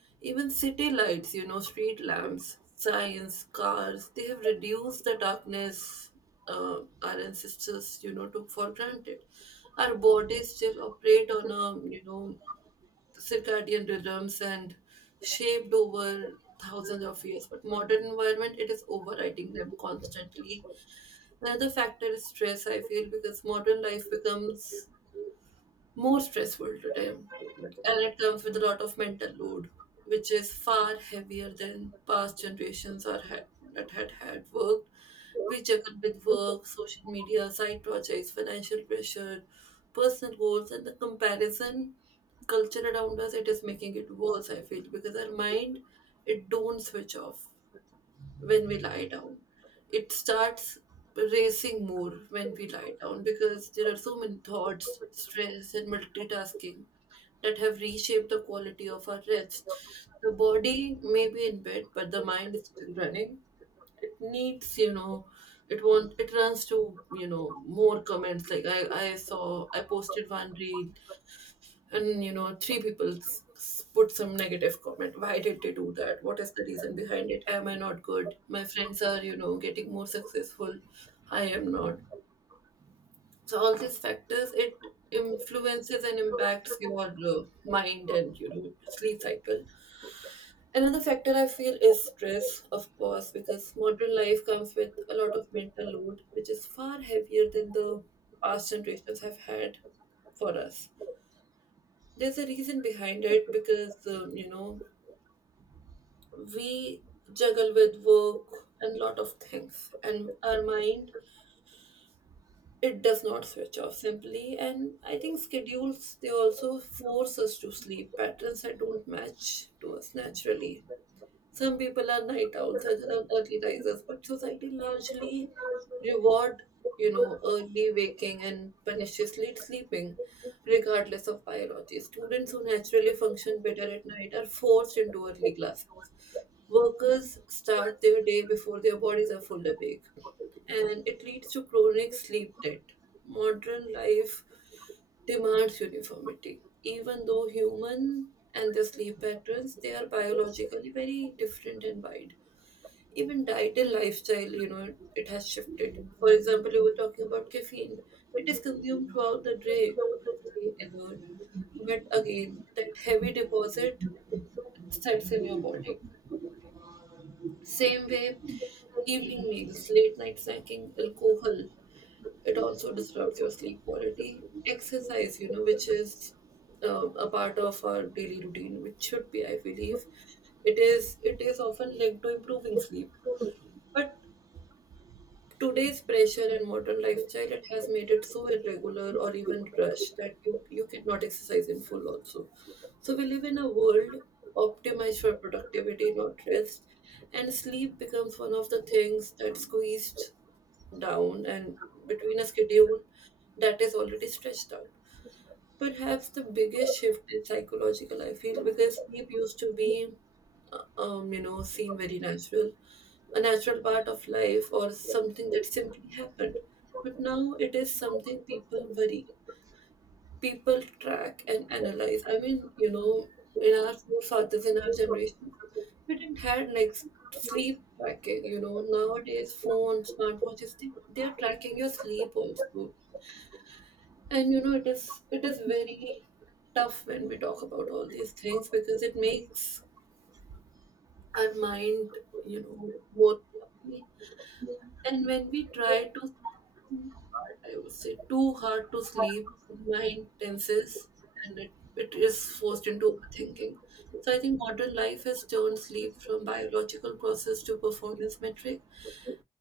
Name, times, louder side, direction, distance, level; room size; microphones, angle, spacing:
voice 1, 0.2-2.5 2.8-6.1 6.5-12.3 13.1-16.3 16.6-20.6 20.9-24.5 26.0-27.2 27.6-29.7 30.1-41.9 42.5-45.8 46.3-47.3 48.4-49.4 49.9-50.8 51.2-54.9 55.2-56.7 57.1-63.4 64.0-82.0 83.5-84.7 85.1-98.0 98.4-99.7 100.4-100.9 102.2-104.8 106.3-107.0 107.4-108.4 108.8-111.1 111.7-111.9 112.8-120.8 121.6-125.5 126.0-126.6 127.0-130.1 130.7-135.7 136.2-136.4 136.7-140.0 140.7-142.8 143.2-144.4 144.7-144.9 145.3-146.5 146.8-152.3 153.2-155.9 156.2-158.0 158.5-159.9 160.6-161.2 161.8-163.9 165.0-165.9 167.7-168.7 169.1-171.7 172.0-172.1 172.4-174.4 174.6-176.3 176.8-180.0 180.6-183.0 183.9-184.2 185.6-194.2 194.5-196.7 197.1-200.3 200.9-201.7 202.0-203.0 203.6-205.2 205.8-210.1 210.7-213.1 213.3-216.5 217.0-219.2 220.4-223.3 223.6-225.3 226.1-227.0 227.3-230.5 231.1-232.9 233.2-233.8 234.3-236.1 236.7-239.8 241.3-242.1 242.4-243.3 243.8-244.6 245.0-246.1 246.9-249.4 249.7-251.0 251.4-251.7 252.0-254.0 254.3-259.3, right 5 dB, 85° right, 0.8 m, -30 dB
voice 2, 27.3-27.7 35.3-35.5 36.3-36.4 48.2-48.8 52.4-52.6 54.8-54.9 59.7-59.8 62.2-62.3 67.5-67.6 70.1-70.2 76.8-76.9 82.1-82.2 85.3-85.4 86.3-86.5 86.8-87.0 88.1-88.2 88.9-89.0 92.4-92.5 95.3-95.4 97.9-98.0 115.2-115.3 122.6-123.1 123.8-123.9 124.4-124.5 125.2-126.0 127.1-127.3 133.7-133.8 135.4-135.5 137.8-137.9 140.4-140.5 150.3-150.4 155.7-156.1 158.3-158.6 158.9-159.0 160.0-160.5 161.1-161.9 163.2-163.3 163.8-165.9 166.3-167.6 168.4-168.6 168.9-169.5 171.0-171.1 172.2-172.7 173.9-174.0 174.5-174.6 175.0-175.1 179.9-180.0 181.9-182.0 182.7-182.8 183.2-183.5 187.2-187.3 189.1-189.2 189.5-189.6 196.5-196.6 201.8-201.9 206.8-206.9 208.5-208.7 209.8-209.9 215.0-215.1 215.5-215.6 216.9-217.0 218.0-218.1 218.5-218.9 223.6-223.7 224.9-225.2 227.4-227.6 228.7-228.9 229.6-229.7 230.1-230.2 232.5-232.6 235.4-235.6 242.3-242.4 244.2-244.3 244.6-244.8 245.9-246.1 249.2-249.3 252.7-252.8 254.1-254.2 259.3-259.4, right 4 dB, 35° right, 0.4 m, -35 dB
2.7 x 2.1 x 2.3 m
cardioid pair, 120°, 10 cm